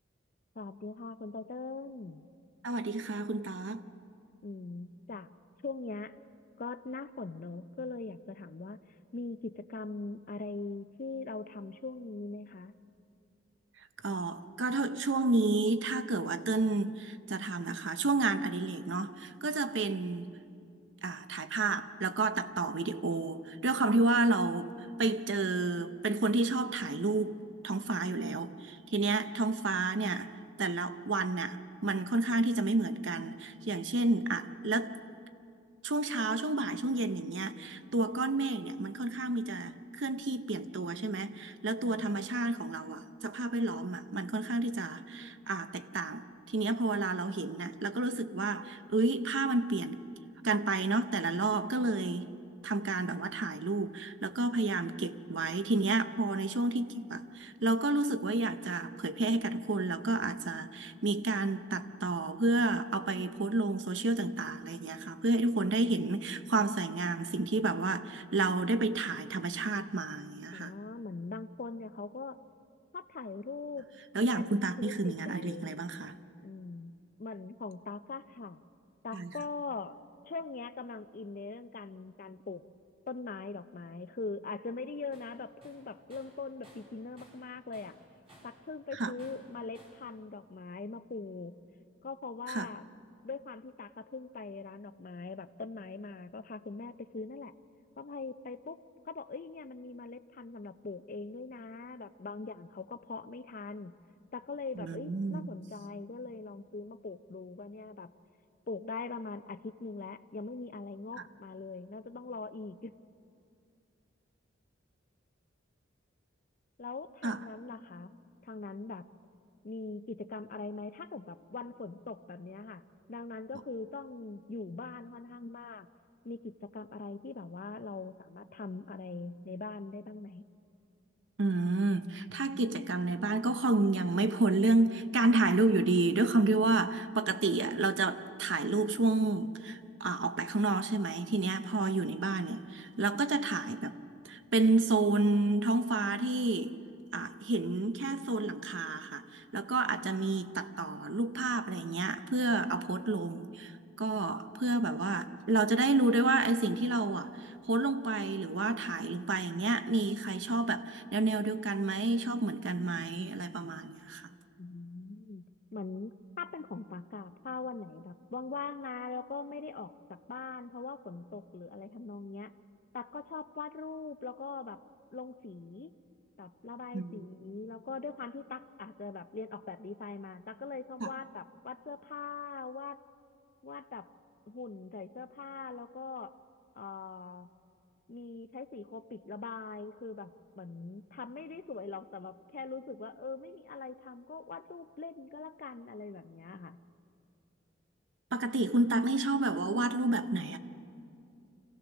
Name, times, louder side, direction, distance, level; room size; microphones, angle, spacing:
voice 1, 0.6-2.3 4.4-5.3 5.6-6.1 6.6-8.8 9.1-12.7 41.8-42.2 70.5-72.4 72.9-73.9 74.3-75.7 76.4-76.9 77.2-78.6 79.0-80.0 80.3-82.6 83.1-87.9 88.4-91.5 92.0-92.8 93.2-97.5 98.0-98.8 99.1-103.9 104.3-108.1 108.7-113.0 116.8-118.1 118.4-119.1 119.6-122.8 123.1-125.9 126.2-130.5 150.0-150.5 164.6-165.4 165.7-172.5 172.9-174.8 175.1-175.9 176.4-183.0 183.6-184.1 184.5-186.3 186.8-187.5 188.1-196.8, left 4 dB, 45° left, 0.5 m, -42 dB
voice 2, 2.6-3.8 14.0-20.3 21.0-24.7 25.0-27.4 27.6-30.3 30.6-35.0 35.8-50.0 50.4-52.3 52.6-70.7 74.1-76.2 79.1-79.3 89.0-89.1 92.5-92.7 104.8-105.5 117.2-117.4 131.4-143.9 144.2-146.8 147.1-164.3 176.9-177.2 181.0-181.1 198.3-200.6, right 2 dB, 65° right, 0.7 m, -30 dB
Tools, 85.1-85.3 85.6-87.5 87.7-88.6 89.2-90.1, right 1 dB, 30° right, 4.7 m, -57 dB
26.0 x 16.5 x 6.1 m
head